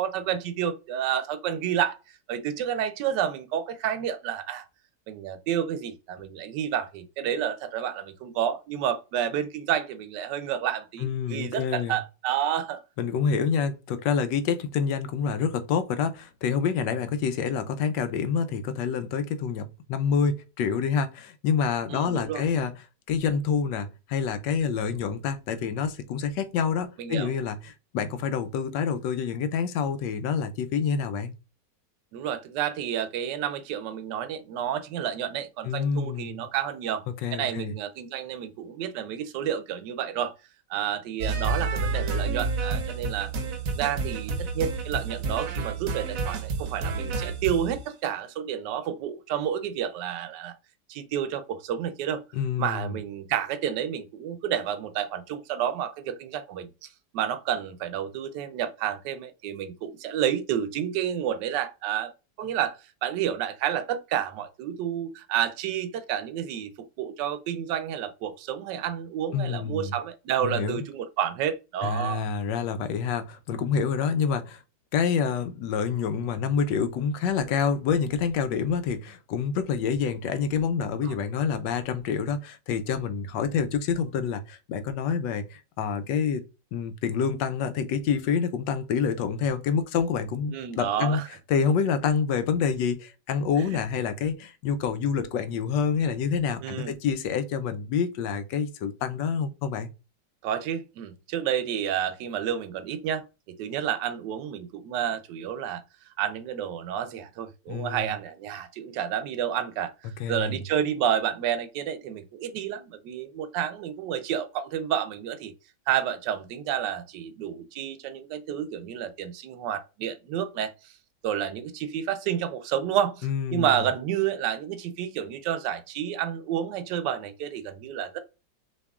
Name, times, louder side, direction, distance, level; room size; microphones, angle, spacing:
voice 1, 0.0-2.0 2.3-4.6 5.1-12.8 21.9-22.5 27.0-27.3 32.1-37.0 37.3-40.3 40.7-43.3 43.7-50.6 50.9-52.2 52.6-56.7 57.1-62.1 62.4-72.2 81.0-81.1 90.5-91.3 93.6-93.7 96.6-96.9 100.4-103.2 103.6-105.8 106.2-115.5 115.9-120.7 121.2-128.2, right 9 dB, 80° right, 1.3 m, -30 dB
voice 2, 11.0-12.0 13.0-22.7 23.1-31.3 35.6-36.5 37.1-37.7 52.3-53.0 69.3-69.9 70.4-70.8 71.8-74.6 74.9-86.4 86.7-91.2 91.5-99.9 107.7-108.0 110.2-110.6 123.2-123.8, left 6 dB, 90° left, 1.3 m, -27 dB
sound 1, 41.2-47.8, right 4 dB, 60° right, 1.0 m, -30 dB
6.3 x 3.0 x 2.3 m
omnidirectional pair, 1.9 m